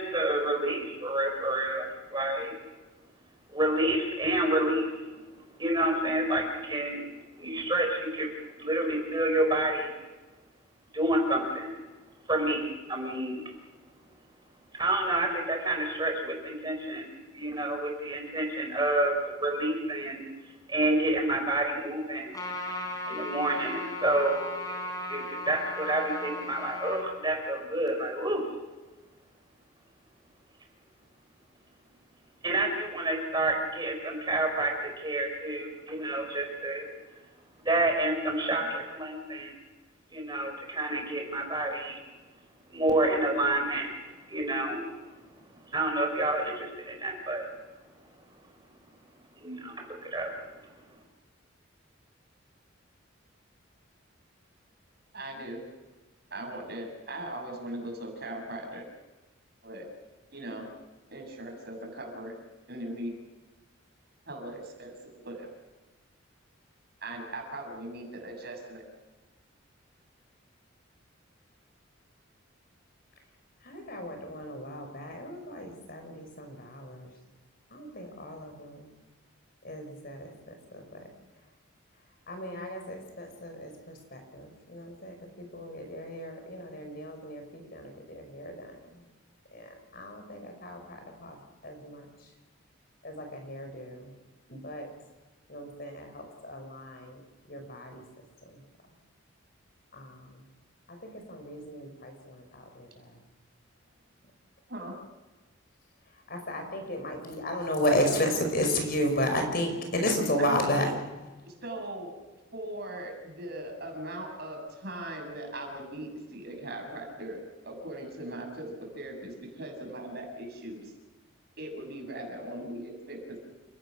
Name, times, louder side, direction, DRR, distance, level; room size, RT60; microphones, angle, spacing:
voice 1, 0.0-2.6 3.5-9.9 10.9-11.9 12.3-14.1 14.7-24.8 25.0-28.5 32.4-37.2 37.6-39.6 40.1-42.0 42.7-48.6 49.0-49.1 49.3-51.0, right 1 dB, 20° right, 3 dB, 5.1 m, -29 dB
Trumpet, 22.3-27.0, left 2 dB, 15° left, 4.5 m, -36 dB
voice 2, 55.1-55.6 56.3-58.9 59.6-59.9 60.3-60.7 61.1-62.4 62.7-63.2 64.3-65.5 67.0-68.8 104.7-105.0 110.4-110.9 111.5-112.1 112.5-117.4 117.6-120.9 121.6-123.4, right 1 dB, 50° right, 2 dB, 6.6 m, -39 dB
voice 3, 73.6-77.1 77.7-78.9 79.6-81.0 82.3-88.7 89.5-92.1 93.0-94.1 94.5-94.9 95.5-97.2 97.5-98.0 98.5-98.6 99.9-100.4 101.0-103.1 106.3-110.9, left 1 dB, 45° left, 5 dB, 5.4 m, -33 dB
29.5 x 18.0 x 6.3 m, 1.2 s
head